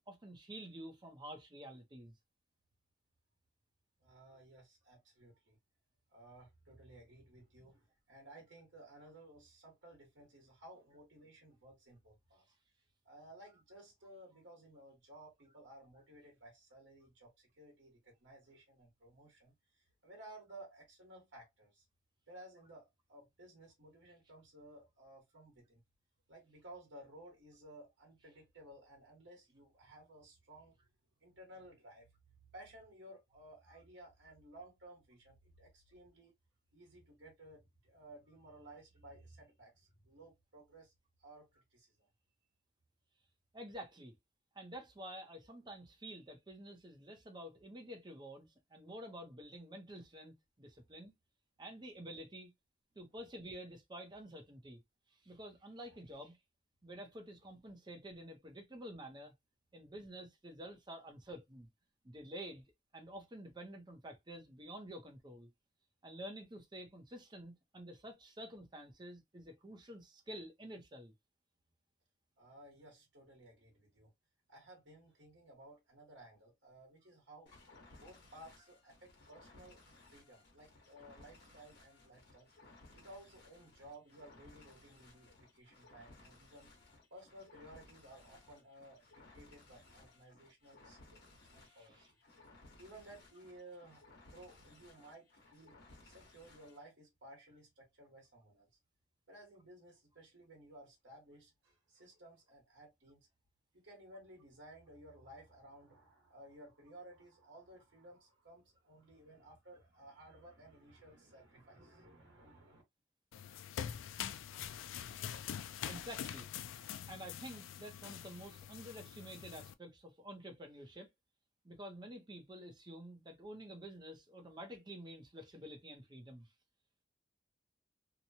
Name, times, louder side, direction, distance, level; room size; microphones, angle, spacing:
voice 1, 0.1-2.1 43.5-44.1 44.5-51.1 51.6-52.5 53.0-54.8 55.1-56.4 56.8-59.3 59.7-61.7 62.0-62.6 62.9-65.5 66.0-71.1 91.6-92.1 115.9-116.5 117.1-121.1 121.6-126.5, equal, 25° right, 0.7 m, -50 dB
voice 2, 4.0-5.6 6.1-12.5 13.0-21.8 22.3-25.8 26.3-30.8 31.2-32.1 32.5-36.3 36.7-40.9 41.2-42.1 72.4-74.1 74.5-77.5 78.0-79.8 80.1-82.5 82.9-86.7 87.1-92.2 92.8-95.8 96.0-98.7 99.3-103.3 103.7-112.8, right 1 dB, 65° right, 1.3 m, -57 dB
sound 1, 77.5-96.8, left 2 dB, 55° left, 1.1 m, -61 dB
sound 2, 113.3-119.7, left 9 dB, 90° left, 0.3 m, -45 dB
2.9 x 2.2 x 2.7 m
head